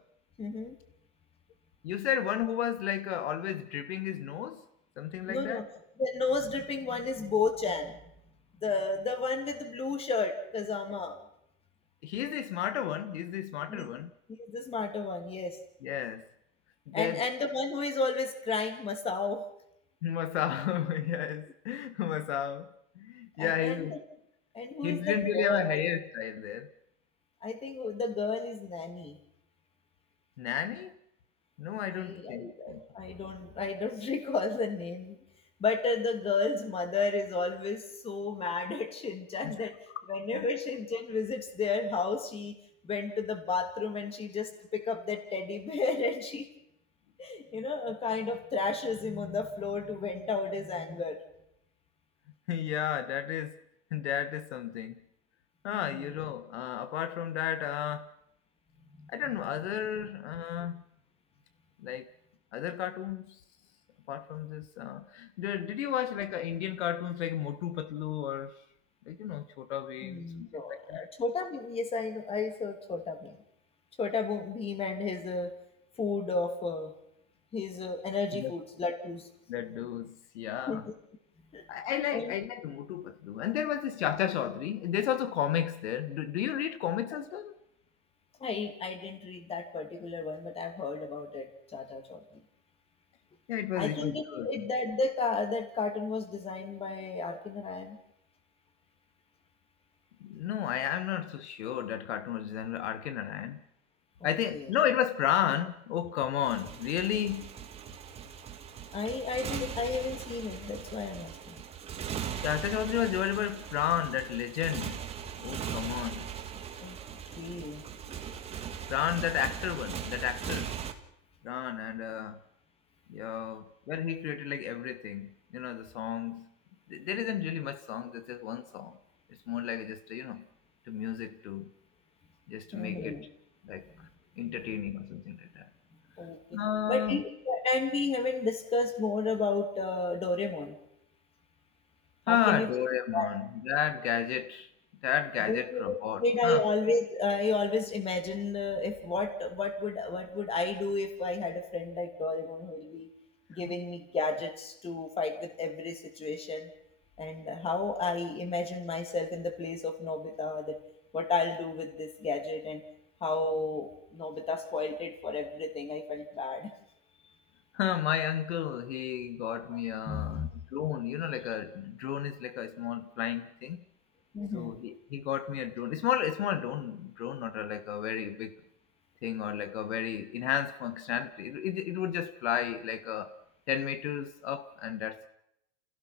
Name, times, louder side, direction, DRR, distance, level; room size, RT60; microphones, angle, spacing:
voice 1, 0.4-0.8 5.3-5.6 6.0-8.0 8.6-11.2 13.7-13.9 14.5-15.6 16.9-19.4 23.4-23.9 24.5-25.8 27.4-29.2 31.9-35.2 35.6-39.7 40.1-42.5 42.8-46.5 47.2-51.2 55.7-56.1 59.0-59.1 70.0-73.4 74.0-75.5 76.0-76.9 77.5-79.2 80.7-80.8 81.5-81.6 82.1-82.3 87.1-87.2 88.4-91.5 91.7-92.2 93.7-98.0 104.5-104.7 108.9-111.6 116.8-117.0 117.4-117.8 132.7-133.2 134.5-134.6 136.2-136.4 136.9-140.8 142.3-142.7 143.1-143.3 145.5-153.1 153.5-156.7 157.2-160.8 161.1-162.8 163.2-166.7 169.7-169.8 170.1-170.5 174.3-174.7, left 4 dB, 15° left, 7 dB, 2.8 m, -32 dB
voice 2, 1.8-4.6 5.0-5.6 12.0-14.1 15.8-16.2 16.9-17.3 20.0-22.7 23.0-24.0 24.8-26.7 30.4-30.9 31.6-32.8 39.4-39.7 40.3-40.5 52.5-53.5 53.9-55.0 55.6-58.1 59.1-60.8 61.8-62.1 62.5-63.3 64.1-68.5 69.1-70.5 70.9-71.1 78.3-78.5 79.5-80.8 81.7-87.5 93.5-94.6 100.2-103.6 104.2-107.5 112.4-115.0 115.4-116.3 117.5-117.6 118.9-120.7 121.4-122.4 123.1-126.5 126.9-129.0 129.5-130.5 130.9-131.6 132.5-133.2 133.6-133.8 134.4-135.7 136.5-137.2 142.3-144.7 145.0-146.6 153.6-153.8 167.7-173.8 174.5-178.5 179.2-183.3 183.7-185.3, left 10 dB, 65° left, 13 dB, 1.5 m, -33 dB
Motorcycle, 106.4-120.9, right 8 dB, 15° right, 1.6 m, -40 dB
28.0 x 17.0 x 6.0 m, 0.78 s
supercardioid pair, 150°, 37 cm